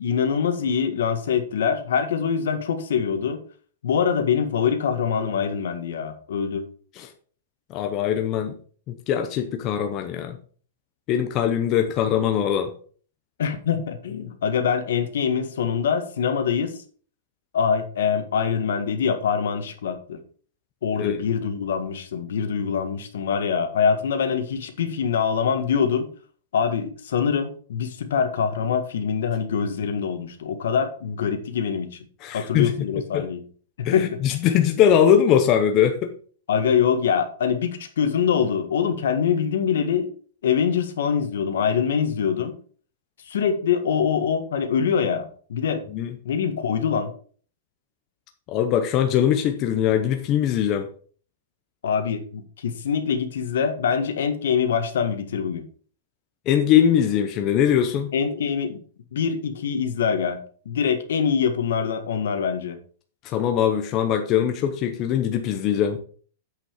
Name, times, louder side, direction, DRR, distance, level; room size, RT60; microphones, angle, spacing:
voice 1, 0.0-3.4 3.8-6.6 13.4-16.8 17.5-20.2 20.8-26.1 26.5-31.9 32.3-33.4 33.8-34.2 36.5-40.1 40.4-42.6 43.3-45.8 46.3-47.1 51.8-55.6 58.1-58.8 59.1-60.4 60.7-62.8, left 7 dB, 70° left, 8 dB, 1.7 m, -24 dB
voice 2, 7.7-8.6 8.9-10.4 11.1-12.7 21.0-21.2 32.2-32.7 33.1-33.3 33.8-36.1 45.9-46.1 48.5-50.9 56.5-58.1 63.2-66.0, left 9 dB, 25° left, 5 dB, 0.7 m, -21 dB
8.2 x 6.2 x 4.9 m, 0.43 s
supercardioid pair, 175°, 0 cm